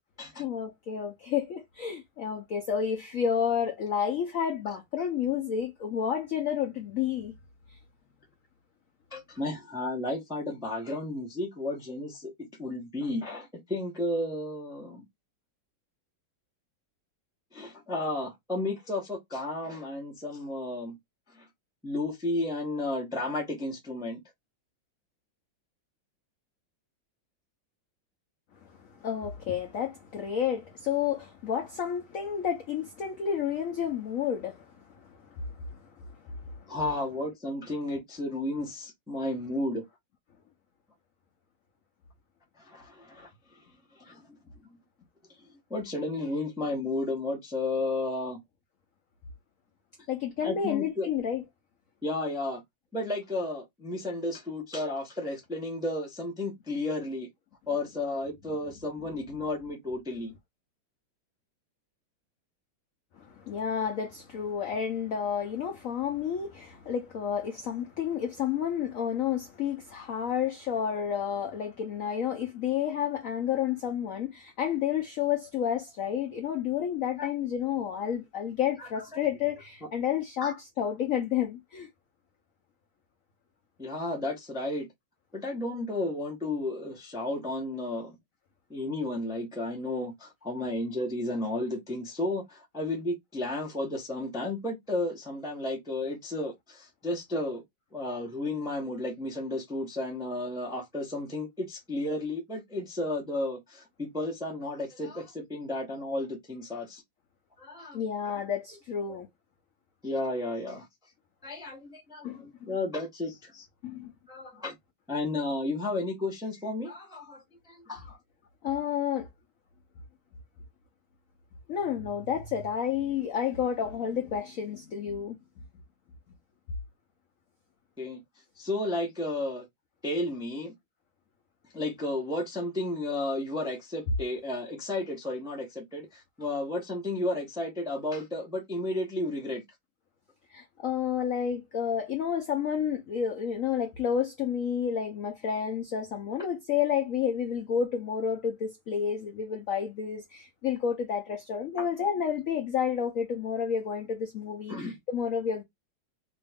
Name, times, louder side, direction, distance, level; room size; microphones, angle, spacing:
voice 1, 0.4-7.3 28.8-34.6 50.1-51.4 63.2-81.9 107.9-109.3 112.2-112.5 113.8-114.1 118.6-119.3 121.7-125.4 140.5-155.6, left 8 dB, 85° left, 0.7 m, -30 dB
voice 2, 9.1-12.3 12.6-15.0 17.5-21.0 21.3-21.5 21.8-24.2 36.7-39.8 42.6-43.3 44.0-44.2 45.7-48.4 50.4-51.1 52.0-52.6 52.9-57.3 57.7-60.3 77.2-77.3 78.8-79.2 80.4-80.5 83.8-84.9 85.3-88.2 88.7-97.6 97.9-107.0 107.6-108.0 110.0-110.9 111.4-113.7 114.3-114.7 115.1-118.2 128.0-128.2 128.6-129.7 130.0-130.7 131.7-139.6 151.8-151.9 154.7-154.9, left 2 dB, 5° right, 0.4 m, -33 dB
3.0 x 2.6 x 3.5 m
omnidirectional pair, 2.2 m